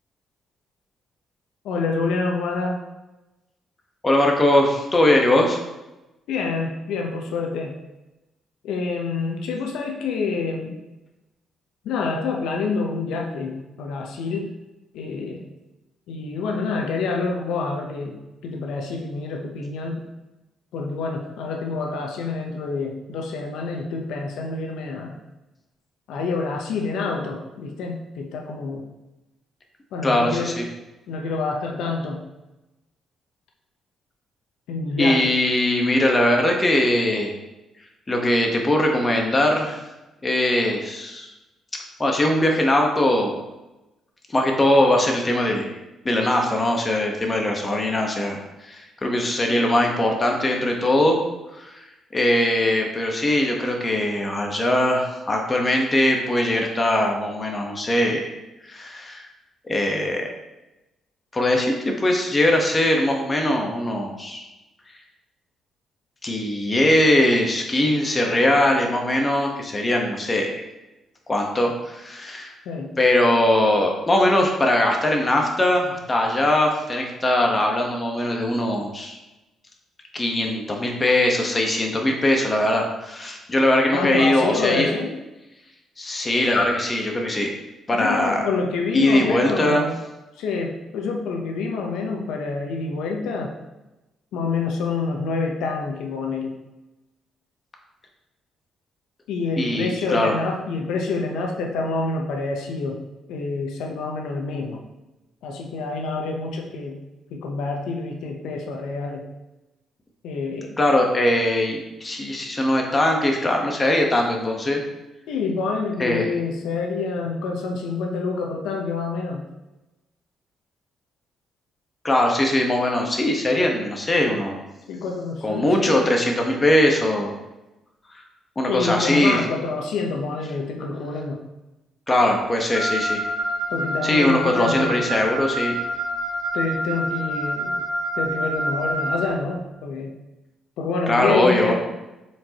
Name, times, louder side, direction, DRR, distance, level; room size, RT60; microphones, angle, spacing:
voice 1, 1.6-2.8 6.3-7.8 8.6-10.8 11.8-14.5 14.9-15.5 16.1-20.0 20.7-25.2 26.1-28.8 29.9-30.5 31.1-32.3 34.7-35.3 72.7-73.0 83.9-85.2 87.9-89.9 90.4-93.5 94.3-96.6 99.3-103.0 103.3-104.8 105.4-107.0 107.3-109.2 110.2-110.7 115.3-119.4 124.9-126.0 128.7-131.4 133.7-135.0 136.5-137.8 138.2-140.1 140.8-141.7, left 4 dB, 85° left, 2 dB, 0.8 m, -27 dB
voice 2, 4.0-5.6 30.0-30.7 35.0-37.3 38.1-39.8 40.2-41.3 42.0-43.3 44.3-45.8 46.0-48.4 48.6-51.2 51.6-51.8 52.1-58.3 58.7-59.3 59.7-60.3 61.3-64.4 66.2-70.5 71.3-72.5 73.0-79.2 80.1-84.9 86.0-87.5 87.9-88.4 88.9-89.8 99.6-100.3 110.8-114.8 116.0-116.3 122.0-124.6 125.4-127.3 128.6-129.4 132.1-133.2 134.0-135.7 141.1-141.7, left 1 dB, 25° left, 1 dB, 1.2 m, -21 dB
Wind instrument woodwind instrument, 132.7-139.2, right 1 dB, 45° left, 1.0 m, -27 dB
7.4 x 4.6 x 2.9 m, 1.0 s
cardioid pair, 90°, 0 cm